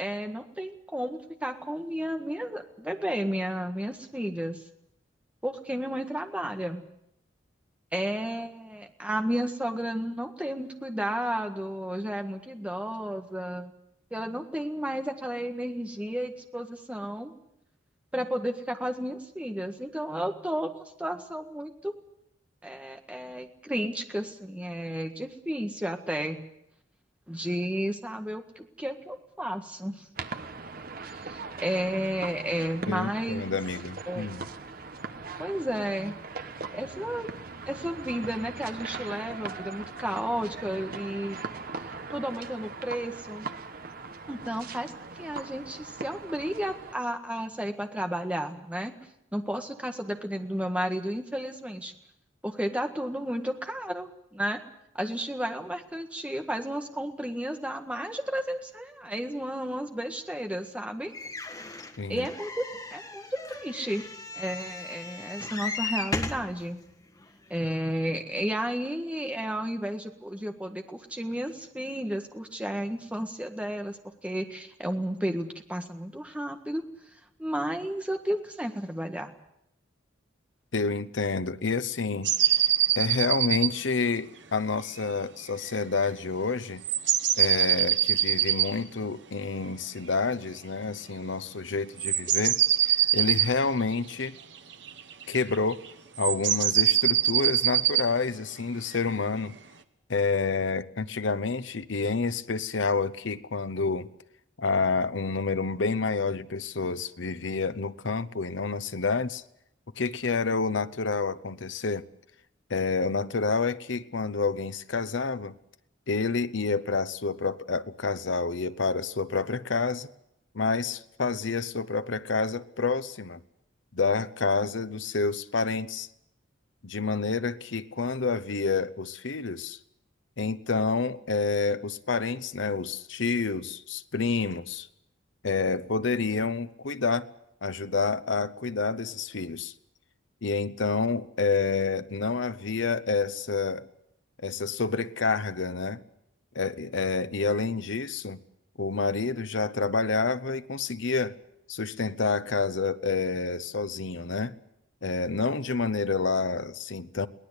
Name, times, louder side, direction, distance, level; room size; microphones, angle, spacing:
voice 1, 0.0-4.6 5.4-6.8 7.9-13.7 14.1-17.3 18.1-21.9 22.6-26.4 27.3-30.0 31.0-33.5 34.1-34.3 35.4-36.2 36.7-37.3 37.7-41.4 42.1-43.5 44.3-44.9 45.2-48.9 49.3-51.9 52.4-54.6 54.9-61.1 62.1-62.6 62.9-64.0 64.4-66.8 67.5-74.0 74.2-76.8 77.4-79.3, equal, 5° right, 1.7 m, -32 dB
sound 1, 30.1-46.9, right 4 dB, 50° right, 1.1 m, -40 dB
voice 2, 32.9-34.5 62.0-62.3 80.7-82.7 82.9-86.8 87.4-92.6 92.8-94.3 95.3-95.8 96.2-99.6 100.1-104.1 104.6-109.4 110.0-112.0 112.7-115.5 116.1-120.1 120.5-123.4 123.9-126.1 126.8-129.8 130.4-134.9 135.4-137.3 137.6-139.7 140.4-143.8 144.4-146.0 146.5-148.4 148.8-151.3 151.7-154.5 155.0-157.3, left 4 dB, 75° left, 0.9 m, -28 dB
sound 2, 61.1-66.5 67.2-67.3 67.6-67.7, left 3 dB, 20° left, 1.5 m, -36 dB
sound 3, 82.2-83.8 84.2-84.3 85.7-85.8 86.8-88.7 92.0-93.5 94.7-95.7 96.2-98.1, right 11 dB, 65° right, 1.3 m, -24 dB
22.5 x 18.0 x 8.3 m
head